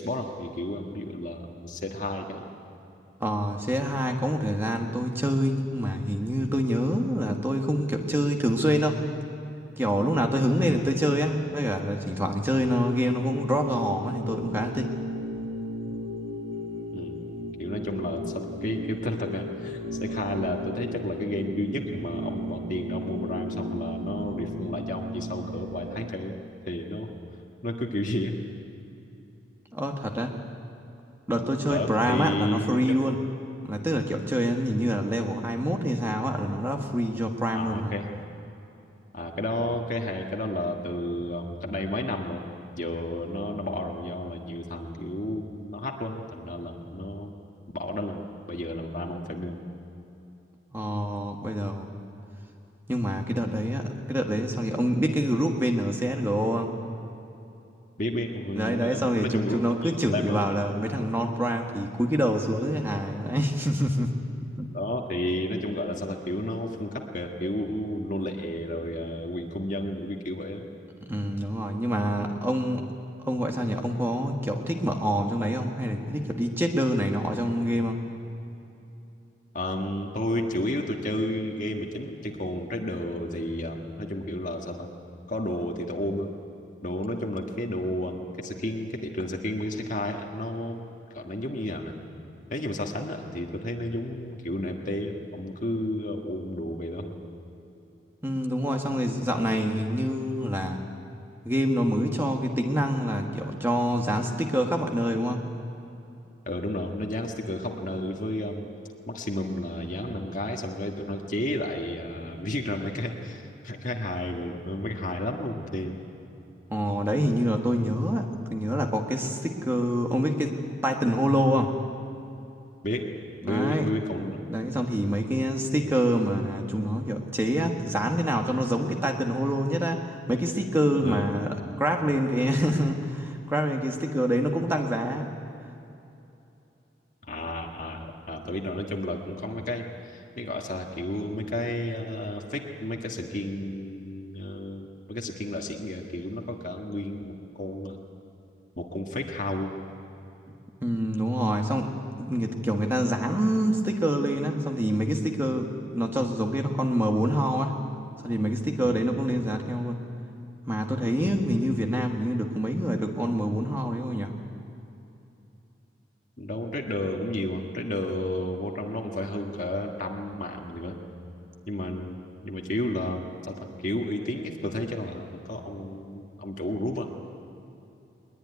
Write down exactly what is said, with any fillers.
Có là cái kiểu em ví dụ là xê hai chẳng hạn. Ờ, xê ét hai có một thời gian tôi chơi nhưng mà hình như tôi nhớ là tôi không kiểu chơi thường xuyên đâu. Kiểu lúc nào tôi hứng lên thì tôi chơi á, với cả là thỉnh thoảng chơi nó game nó cũng drop ra hòm á thì tôi cũng khá thích. Ừ. Kiểu nói chung là sao cái cái thật thật là xê hai là tôi thấy chắc là cái game duy nhất mà ông bỏ tiền ra mua RAM xong là nó refund lại cho ông chỉ sau cỡ vài tháng thôi, thì nó nó cứ kiểu gì á. Ơ thật á? Đợt tôi chơi Ờ, Prime á là nó thì free luôn, là tức là kiểu chơi hình như là level hai mươi mốt hay sao á là nó đã free cho Prime à, luôn. ok. À, cái đó cái hay cái đó là từ um, cách đây mấy năm rồi, giờ nó nó bỏ rồi do là nhiều thằng kiểu nó hack luôn, thành ra là nó bỏ đó luôn. Bây giờ làm ra nó phải mua. Ờ, bây giờ nhưng mà cái đợt đấy á, cái đợt đấy xong thì ông biết cái group vê en xê ét giê ô không? Biết biết Đấy đấy xong thì nói chung chúng chúng nó cứ chửi level vào là mấy thằng non Prime thì cúi cái đầu xuống cái hài đấy. đó thì nói chung gọi là sao là kiểu nó phân cấp kìa, kiểu nô lệ rồi ờ, quyền công dân cái kiểu vậy đó. Ừ, đúng rồi, nhưng mà ông ông gọi sao nhỉ? Ông có kiểu thích mở hòm trong đấy không? Hay là thích kiểu đi cheater này nọ trong game không? Ờm, tôi chủ yếu tôi chơi game là chính, chứ còn trader thì ờ, nói chung kiểu là sao ta, có đồ thì tôi ôm luôn. Đồ nói chung là cái đồ ờ, cái skin, cái thị trường skin của xê hai á, nó gọi nó giống như nào nè, nếu như mà so sánh á, thì tôi thấy nó giống kiểu en ép tê, ông cứ ờ, ôm đồ về đó. Ừ, đúng rồi, xong rồi dạo này hình như là game nó mới cho cái tính năng là kiểu cho dán sticker khắp mọi nơi đúng không? Ờ đúng rồi, nó dán sticker khắp mọi nơi với um, maximum là dán năm cái, xong rồi tụi nó chế lại uh, viết ra mấy cái mấy cái hài mấy cái hài lắm luôn thì Ờ, đấy hình như là tôi nhớ á, tôi nhớ là có cái sticker, ông biết cái Titan Holo không? biết tôi Đấy, tôi biết còn đấy xong thì mấy cái sticker mà chúng nó kiểu chế á, dán thế nào cho nó giống cái Titan Holo nhất á, mấy cái sticker ờ mà grab lên cái grab lên cái sticker đấy nó cũng tăng giá. à, à, à tôi biết rồi, nói chung là cũng có mấy cái cái gọi sao là kiểu mấy cái uh, fake mấy cái skin uh, mấy cái skin là xịn kìa, kiểu nó có cả nguyên một con một con fake house. Ừ, đúng rồi, xong người, kiểu người ta dán sticker lên á, xong thì mấy cái sticker nó cho giống cái con em bốn Hao á, xong thì mấy cái sticker đấy nó cũng lên giá theo luôn. Mà tôi thấy hình như Việt Nam hình như được mấy người được con em bốn Hao đấy thôi nhỉ? Đâu trader cũng nhiều, trader vô trong nó cũng phải hơn cả trăm mạng gì đó, nhưng mà nhưng mà chủ yếu là sao ta, kiểu uy tín nhất tôi thấy chắc là có ông ông chủ group á.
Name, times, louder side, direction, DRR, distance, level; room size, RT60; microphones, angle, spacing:
voice 1, 0.0-2.4 10.6-10.9 16.9-17.2 17.6-26.4 26.7-27.1 27.6-28.3 31.7-32.8 37.5-38.1 39.1-42.4 42.7-47.3 47.7-49.6 58.0-60.4 64.7-70.6 79.5-84.9 85.3-86.3 86.8-90.8 91.1-91.9 92.5-97.2 106.5-108.7 109.1-116.0 122.8-123.1 123.4-124.4 131.0-131.2 137.2-148.0 148.8-149.7 158.8-159.0 161.2-161.4 166.4-171.0 171.7-172.2 172.4-177.1, left 1 dB, 45° left, 1 dB, 1.6 m, -32 dB
voice 2, 3.2-9.0 9.8-14.9 29.7-30.4 31.3-33.2 33.6-37.9 50.7-51.9 52.9-56.7 58.6-64.2 64.6-64.7 71.1-72.8 73.2-78.0 98.2-100.8 101.4-105.4 116.7-121.8 123.4-123.9 124.5-135.3 150.8-151.9 152.2-157.8 158.2-160.0 160.7-164.3, equal, 15° right, 3 dB, 1.5 m, -26 dB
sound 1, 13.0-26.1, equal, 75° right, 1.6 m, -35 dB
21.5 x 21.0 x 9.6 m, 2.8 s
head